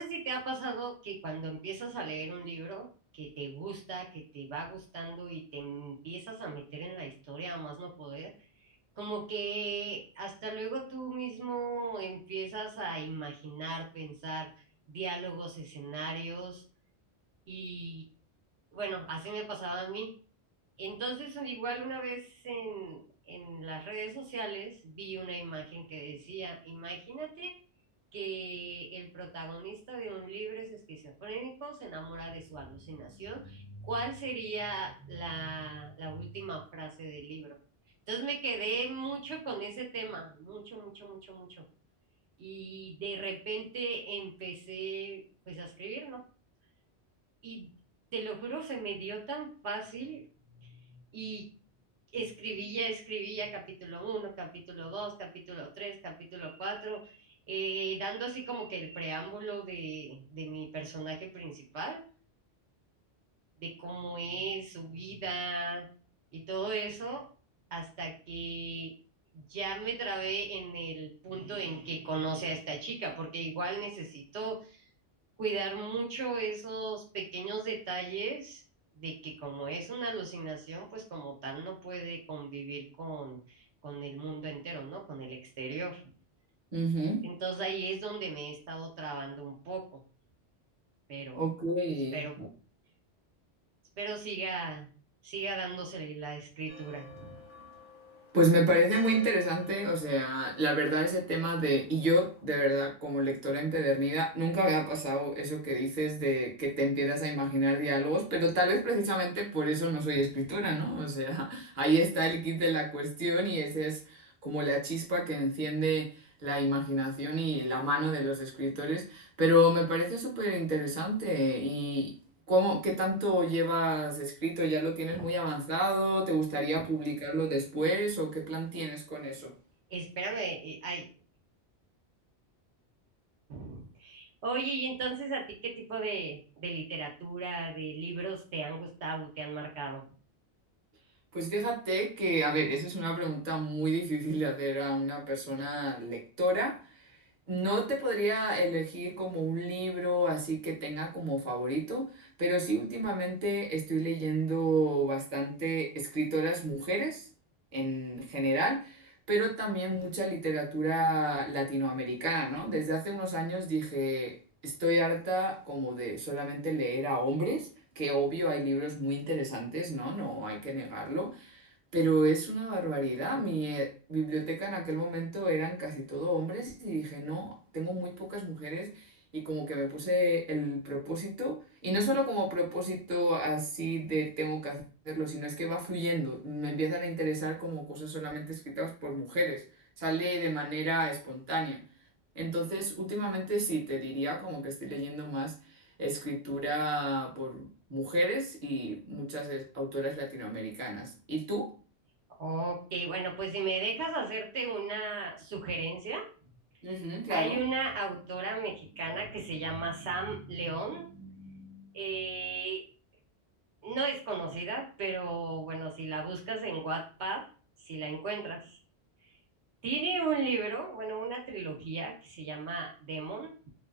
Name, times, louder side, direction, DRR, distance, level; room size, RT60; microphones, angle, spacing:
voice 1, 0.0-2.9 3.1-8.3 8.6-14.5 14.9-16.6 17.5-18.0 18.7-20.1 20.8-27.5 28.1-37.6 38.1-41.6 42.4-46.2 47.4-47.7 48.1-50.2 50.5-51.5 52.1-62.0 63.6-65.9 66.3-67.3 67.7-68.9 69.3-74.8 75.4-78.6 79.0-86.1 87.2-90.0 91.1-91.4 92.1-92.4 94.0-94.9 95.2-97.4 110.1-110.3 125.1-125.3 126.7-126.8 129.9-131.1 133.5-140.0 202.4-206.2 207.3-212.8 213.8-217.5 217.8-218.8 219.8-223.7, right 4 dB, 80° right, 0 dB, 0.9 m, -37 dB
voice 2, 86.7-87.2 91.3-92.5 98.3-122.1 122.5-129.5 141.3-146.8 147.5-157.2 157.7-164.4 164.6-167.7 168.0-171.6 171.9-179.1 179.3-181.6 181.8-184.8 185.1-189.6 190.0-191.8 192.4-195.5 196.0-201.7 206.8-207.6, right 1 dB, 55° right, 0 dB, 0.8 m, -30 dB
Church bell, 96.7-102.4, left 4 dB, 55° left, 0.9 m, -51 dB
2.5 x 2.2 x 2.3 m, 0.38 s
omnidirectional pair, 1.1 m